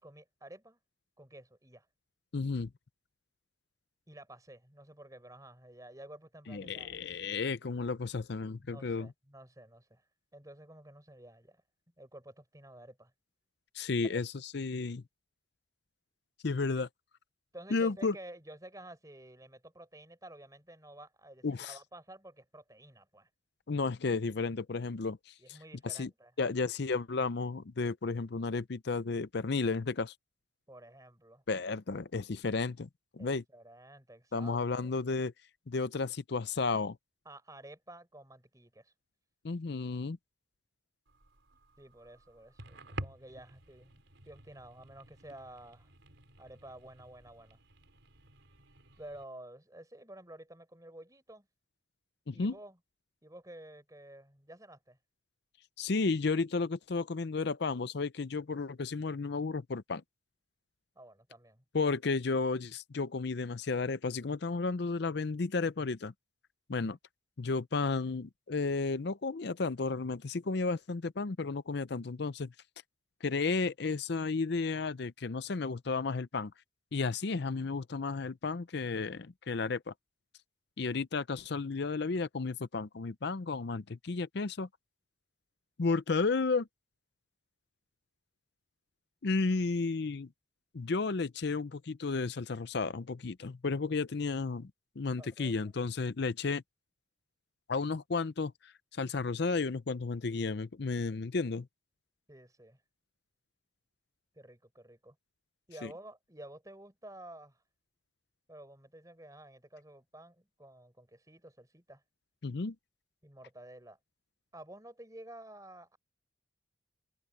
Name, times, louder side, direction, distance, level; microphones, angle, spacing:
voice 1, 0.0-0.8 1.2-1.9 4.1-7.1 8.6-10.0 10.3-11.6 12.0-13.1 14.0-14.2 17.5-23.3 25.4-26.3 30.7-31.4 33.2-34.9 37.2-38.9 41.8-44.0 44.2-45.9 46.4-47.6 49.0-51.5 52.3-52.8 53.2-55.0 60.9-61.6 66.8-66.9 95.2-95.5 102.3-102.8 104.3-105.2 105.7-107.6 108.5-112.0 113.2-114.0 114.5-116.0, right 1 dB, 15° right, 4.6 m, -51 dB
voice 2, 2.3-2.7 6.5-9.1 13.7-15.0 16.4-16.9 17.7-18.1 21.4-21.8 23.7-25.6 25.8-26.1 26.4-30.1 31.5-33.4 34.3-35.3 35.7-37.0 39.4-40.2 52.3-52.5 55.8-60.0 61.7-66.1 66.7-67.0 67.4-72.5 73.2-76.5 76.9-79.9 80.8-84.7 85.8-86.7 89.2-90.3 90.7-94.7 95.0-96.6 97.7-98.7 99.0-101.7 105.8-105.9 112.4-112.8, left 4 dB, 55° left, 0.5 m, -33 dB
sound 1, 41.1-49.2, right 1 dB, 65° right, 4.5 m, -50 dB
head